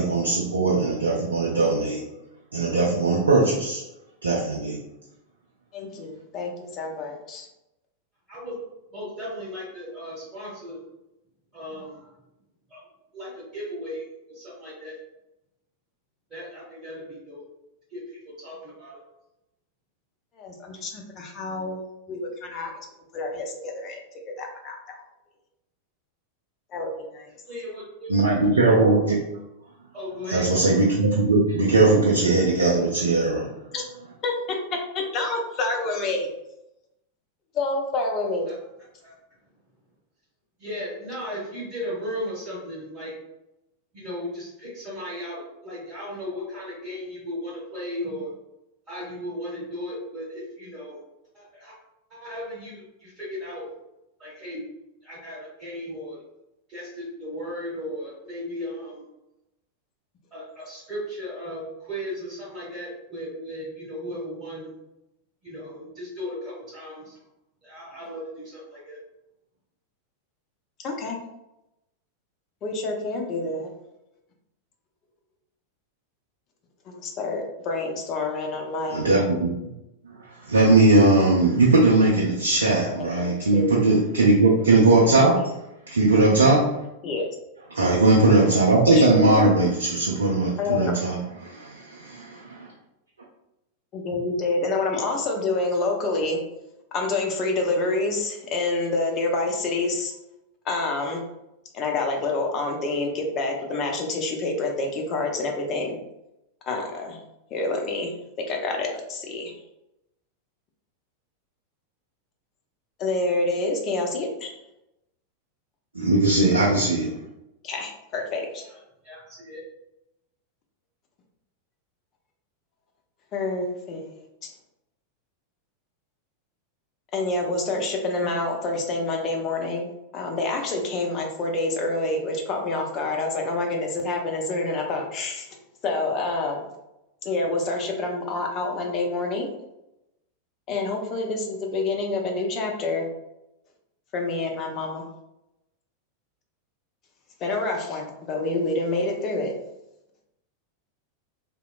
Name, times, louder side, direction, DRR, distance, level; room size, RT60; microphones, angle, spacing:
voice 1, 0.0-2.0 2.5-3.8 4.2-4.8 28.1-29.2 30.3-33.5 78.9-79.5 80.5-85.4 85.9-86.7 87.7-92.7 115.9-117.1, right 2 dB, 75° right, -4 dB, 0.4 m, -19 dB
voice 2, 5.7-7.5 20.4-21.8 22.1-22.7 23.1-24.0 24.4-25.0 26.7-27.3 33.7-33.8 34.2-34.6 34.9-36.3 37.5-38.5 70.8-71.2 72.6-73.7 76.9-79.0 83.0-83.8 87.0-87.2 88.9-89.6 90.6-90.9 93.9-96.4 96.9-100.1 100.6-101.2 101.7-106.0 106.7-107.2 107.5-108.1 108.4-109.5 113.0-114.5 117.6-118.6 123.3-124.5 127.1-135.6 135.8-136.6 137.2-139.5 140.7-143.1 144.1-145.0 147.4-149.5, left 2 dB, 35° left, 1 dB, 0.5 m, -27 dB
voice 3, 8.9-10.8 11.5-12.1 12.7-12.8 13.1-14.0 14.3-15.0 16.3-17.4 17.9-18.0 18.4-19.0 27.5-28.1 29.9-30.5 38.5-38.6 39.0-39.1 40.6-43.1 43.9-48.3 48.9-51.0 51.3-51.7 52.1-53.7 54.2-54.6 55.0-56.2 56.7-59.0 60.3-64.7 65.4-67.2 67.6-69.0 118.7-118.8 119.0-119.6, equal, 15° right, -9 dB, 1.3 m, -36 dB
2.9 x 2.0 x 2.3 m, 0.90 s
figure-of-eight pair, 90°, 0 cm